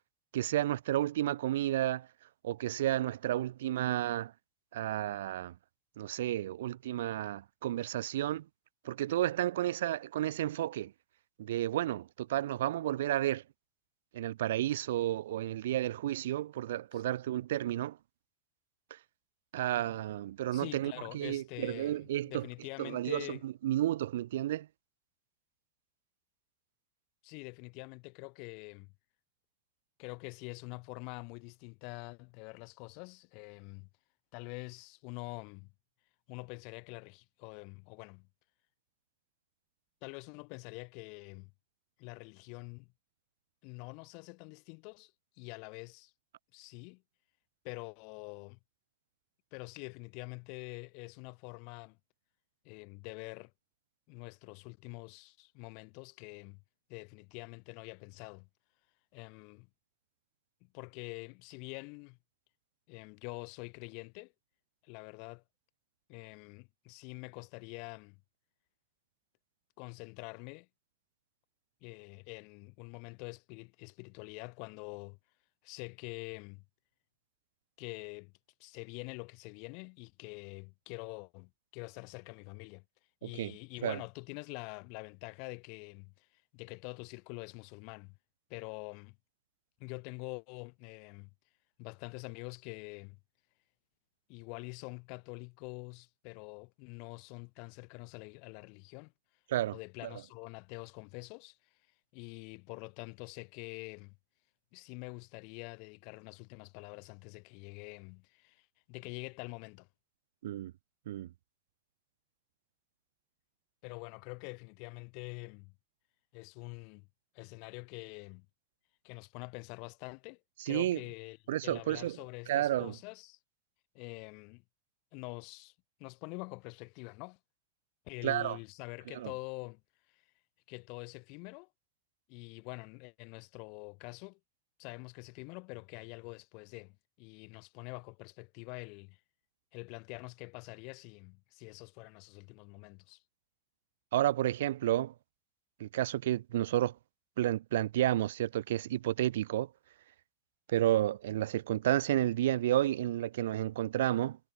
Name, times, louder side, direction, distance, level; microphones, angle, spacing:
voice 1, 0.3-2.1 2.4-4.3 4.7-5.5 6.0-8.4 8.8-10.9 11.4-13.4 14.1-18.0 18.9-19.0 19.5-22.5 22.8-24.7 83.2-83.6 83.8-84.0 99.5-99.8 110.4-110.7 111.1-111.3 120.6-121.0 121.5-122.2 122.5-123.0 128.2-128.6 129.1-129.3 144.1-145.1 145.8-147.0 147.4-149.7 150.7-154.4, right 13 dB, 85° right, 0.5 m, -31 dB
voice 2, 20.5-23.4 27.2-28.9 30.0-33.9 34.3-35.7 36.3-38.3 40.0-41.5 42.0-42.9 43.6-45.1 45.4-46.1 46.5-47.0 47.6-48.6 49.5-52.0 52.6-53.5 54.1-56.6 56.9-58.5 59.1-59.7 60.7-62.2 62.9-64.3 64.8-65.4 66.1-68.2 69.8-70.7 71.8-75.2 75.6-76.6 77.8-78.3 78.6-82.8 83.2-88.2 88.5-89.2 89.8-91.3 91.8-93.2 94.3-99.1 99.7-101.6 102.1-104.2 104.7-109.9 113.8-115.7 116.3-117.1 117.3-118.4 119.0-120.4 120.7-121.4 121.6-123.4 123.9-124.6 125.1-125.7 126.0-127.4 128.1-129.8 130.7-131.7 132.3-134.4 134.8-136.9 137.2-139.2 139.7-143.2, left 36 dB, 50° left, 4.7 m, -46 dB
supercardioid pair, 150°, 0 cm